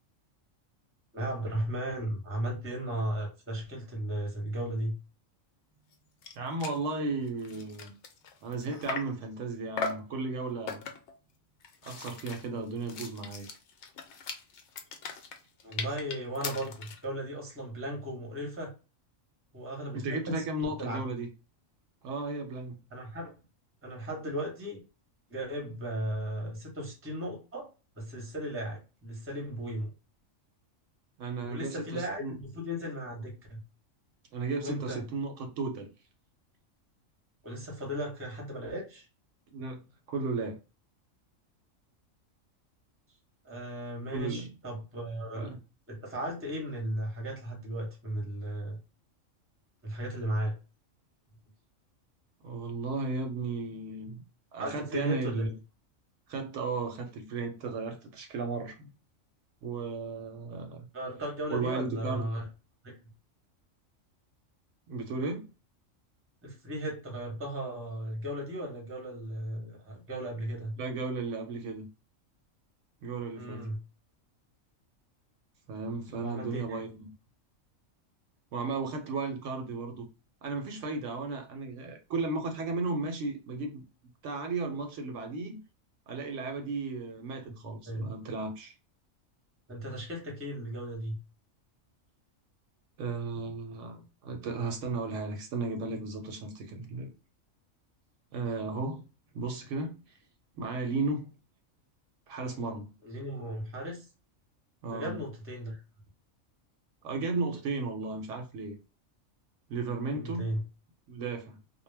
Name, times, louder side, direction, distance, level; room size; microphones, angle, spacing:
voice 1, 1.1-4.9 15.6-18.7 19.5-21.0 22.9-23.3 23.8-24.8 25.3-27.7 28.0-29.9 31.4-33.6 34.6-35.0 37.4-39.1 43.4-45.5 45.9-48.8 49.8-50.5 54.6-55.5 60.9-62.4 62.8-62.9 66.4-70.7 73.4-73.8 76.1-76.8 87.4-88.1 89.7-91.2 103.0-104.1 104.9-105.8 110.1-110.6, right 1 dB, 15° right, 0.7 m, -36 dB
sound 1, 5.9-6.0 6.2-6.3 6.6-6.8 7.3-9.2 9.8-10.1 10.7-11.1 11.6-17.0, left 4 dB, 65° left, 0.8 m, -39 dB
voice 2, 6.4-7.9 8.4-10.9 11.8-13.5 19.9-21.3 22.0-22.8 31.2-32.4 34.3-35.9 39.5-39.8 40.1-40.6 44.1-44.5 45.3-45.6 52.4-54.2 54.5-55.5 56.3-58.9 59.6-60.9 61.5-62.2 64.9-65.5 70.8-71.9 73.0-73.7 75.7-77.1 78.5-80.0 80.4-83.8 84.2-85.6 86.1-88.7 93.0-97.1 98.3-99.0 99.3-100.0 100.6-101.3 102.3-102.9 104.8-105.2 107.0-108.8 109.7-110.5 111.1-111.6, right 3 dB, 75° right, 0.9 m, -34 dB
2.2 x 2.0 x 3.2 m
omnidirectional pair, 1.4 m